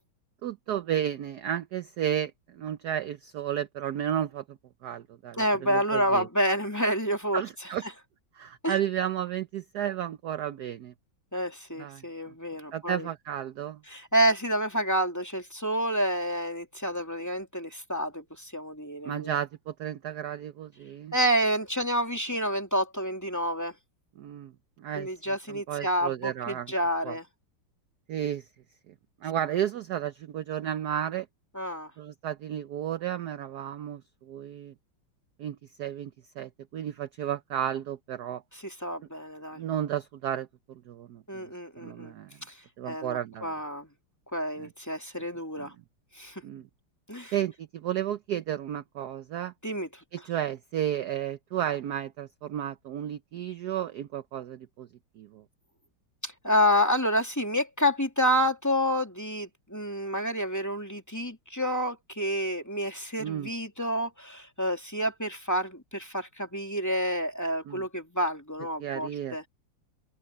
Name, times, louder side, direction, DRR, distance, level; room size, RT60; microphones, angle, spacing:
voice 1, 0.4-6.3 7.3-7.8 8.3-10.9 11.8-12.0 12.7-13.8 19.0-21.1 24.2-24.5 24.8-26.7 27.0-27.2 28.1-28.5 28.9-29.0 29.2-31.3 32.0-34.7 35.4-36.1 36.4-38.4 39.6-41.5 41.8-42.3 42.8-43.5 44.6-44.7 45.6-45.7 46.4-46.7 47.3-49.5 50.1-54.9 55.2-55.4 63.2-63.5 67.6-67.8 68.8-69.5, right 10 dB, 65° right, 1.0 m, -33 dB
voice 2, 5.4-7.4 8.6-8.8 11.3-13.1 13.9-19.3 21.1-23.7 24.9-27.2 31.5-31.9 38.6-39.6 41.3-42.1 42.5-42.6 42.9-43.9 44.3-45.7 46.2-46.4 47.1-47.3 49.6-49.9 56.2-69.4, equal, 10° left, 2.5 m, -29 dB
open air
omnidirectional pair, 2.3 m